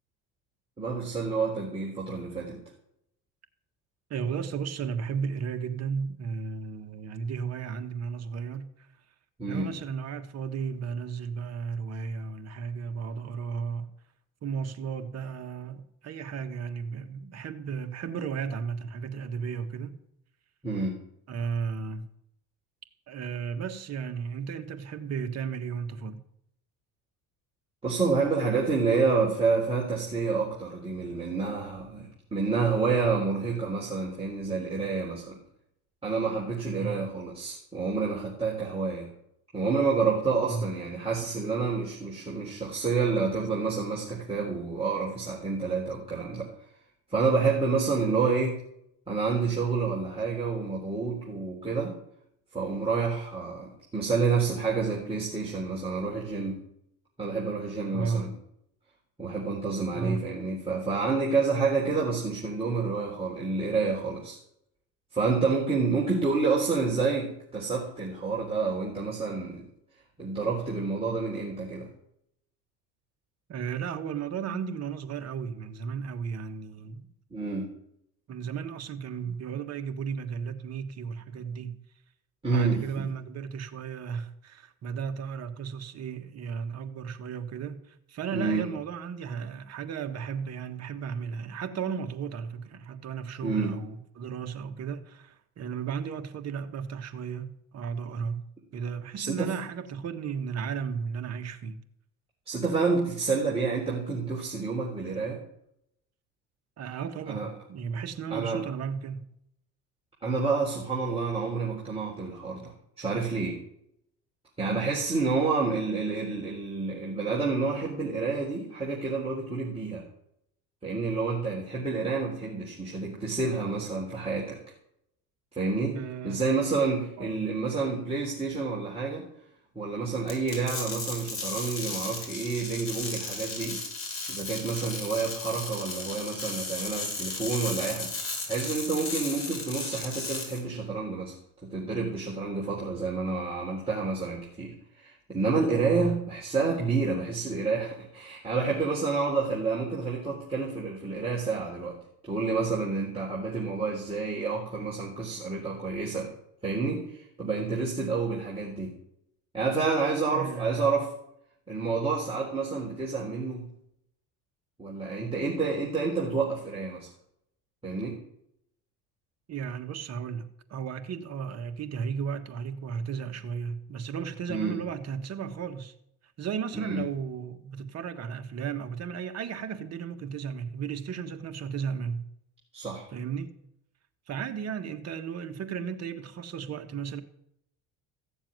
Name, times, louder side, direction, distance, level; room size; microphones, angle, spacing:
voice 1, 0.8-2.6 9.4-9.7 20.6-21.0 27.8-35.4 36.0-39.1 39.5-46.5 47.1-48.6 49.1-51.9 52.5-56.6 57.2-58.3 59.2-64.4 65.1-69.7 70.2-71.9 77.3-77.7 82.4-83.1 88.3-88.7 93.4-93.8 99.2-99.5 102.5-105.4 107.3-107.5 108.3-108.6 110.2-113.6 114.6-120.0 120.8-124.6 125.5-126.0 126.2-129.3 129.7-133.8 134.3-138.2 138.5-141.4 141.6-152.0 152.2-156.3 156.6-158.9 159.5-161.1 161.7-163.7 164.8-167.1 167.8-168.2 174.5-174.8 176.7-177.0 182.7-183.1, right 4 dB, 15° right, 3.8 m, -29 dB
voice 2, 4.1-8.7 9.4-13.9 14.4-20.0 21.3-22.0 23.1-26.2 36.8-37.0 40.4-40.7 57.9-58.3 59.9-60.2 73.5-77.1 78.3-81.8 82.5-98.5 98.7-101.8 106.8-109.3 125.9-126.4 127.2-127.3 145.8-146.1 160.3-160.9 169.5-175.9 176.4-182.2 183.1-183.5 184.3-187.2, right 6 dB, 50° right, 1.5 m, -34 dB
sound 1, 130.3-140.6, left 3 dB, 40° left, 5.8 m, -35 dB
15.5 x 7.2 x 9.4 m
cardioid pair, 125°, 34 cm